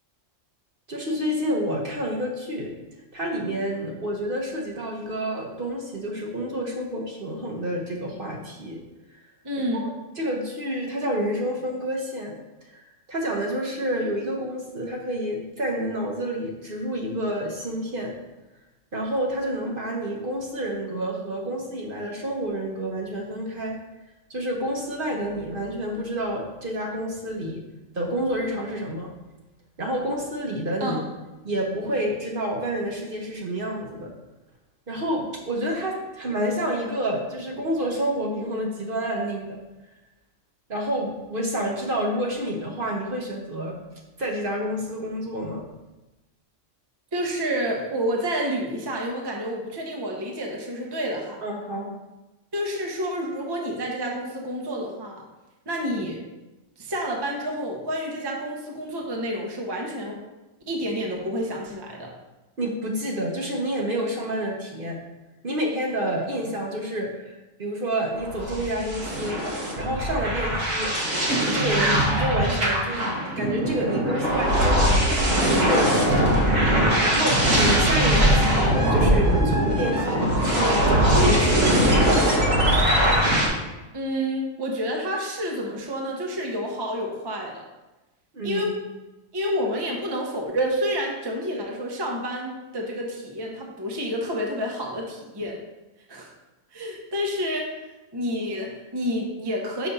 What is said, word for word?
就是最近我看了一个剧，它里面我觉得涉及到一个东西，就是工作生活平衡的这个话题。嗯这个剧它叫《人生分割线》，它讲的就是有一个公司，它可以在你的脑子里植入一个芯片，然后它就能把你公司人格和公司以外的生活人格完全分开。就是公司外的你完全不知道这家公司里的工作日常是什么，然后公司里的你嗯也不会知道外面的世界是什么样子的。然后我觉得它还蛮像一个就是工作生活平衡的极端案例的。然后我想知道，如果是你的话，你会选择在这家公司工作吗？就是我我再捋一下，因为我感觉我不确定我理解的是不是对的哈。嗯，好。就是说，如果你在这家公司工作的话，那你下了班之后，关于这家公司工作的内容是完全一点点都不会想起来的。你不记得，就是你也没有上班的体验，你每天的印象就是，比如说你走进这家公司，然后上了电梯，这个人你就完全就是感觉这个你公司完全没有印象。然后你下一个就是从电梯嗯，我觉得它是怎么说呢？就是有好有坏的，因为嗯因为我们也不能否认，虽然整体来说上班的这个体验它不是一个特别特别好的体验，但是你你也可以。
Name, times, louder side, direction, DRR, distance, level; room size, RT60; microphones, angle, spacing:
voice 1, 0.9-2.7 3.1-8.8 9.1-9.2 9.7-9.9 10.2-12.4 12.6-18.1 18.9-23.8 24.3-27.6 27.9-29.1 29.8-31.0 31.4-34.1 34.9-39.6 40.7-43.8 44.2-45.6 51.4-51.9 62.6-65.0 65.4-69.4 69.8-70.9 71.4-73.0 73.4-76.7 77.0-82.2 88.3-88.7, right 1 dB, 45° right, 0 dB, 1.0 m, -29 dB
voice 2, 9.4-9.9 30.8-31.0 47.1-51.4 52.5-55.2 55.7-56.2 56.8-60.2 60.7-62.1 83.9-87.6 88.4-88.8 89.3-95.6 96.1-96.3 96.7-97.7 98.1-99.9, equal, 20° right, -1 dB, 0.8 m, -29 dB
sound 1, 68.2-83.5, right 1 dB, 85° right, 1.8 m, -21 dB
6.0 x 4.1 x 5.4 m, 1.1 s
omnidirectional pair, 1.3 m